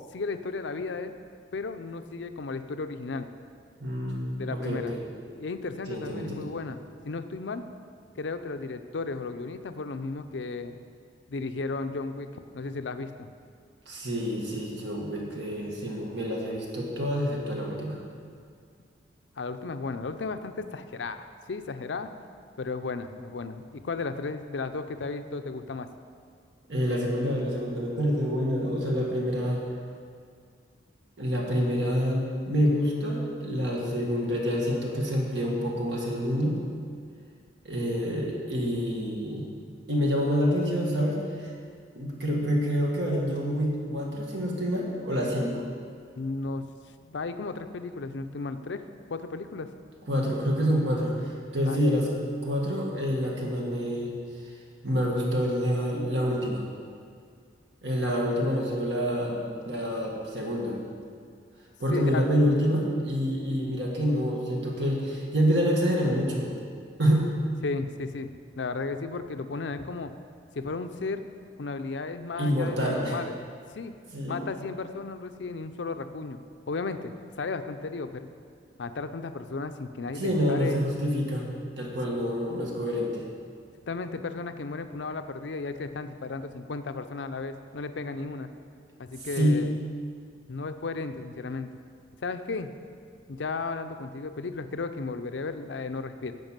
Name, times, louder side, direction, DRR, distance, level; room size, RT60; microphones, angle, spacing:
voice 1, 0.1-1.1 1.5-3.3 4.4-4.9 5.4-7.6 8.2-10.8 11.3-13.3 19.4-22.1 22.6-25.9 46.2-46.7 47.1-49.7 51.7-52.0 61.9-62.3 67.6-70.1 70.5-71.3 71.6-73.4 73.7-73.9 74.3-76.4 76.7-78.3 78.8-80.8 82.1-82.3 83.9-88.5 89.0-89.7 90.5-91.7 92.2-92.7 93.3-96.3, left 3 dB, 75° left, 9 dB, 0.5 m, -34 dB
voice 2, 3.8-5.0 5.9-6.5 13.9-18.0 26.7-29.6 31.2-36.6 37.7-39.5 39.9-41.5 42.0-45.6 50.1-52.1 52.4-54.1 54.8-56.7 57.8-60.8 61.8-66.6 67.0-67.3 72.4-73.2 74.1-74.4 80.1-81.5 81.8-83.2 89.4-89.6, equal, 70° right, -2 dB, 1.9 m, -27 dB
10.5 x 5.8 x 7.4 m, 2.2 s
head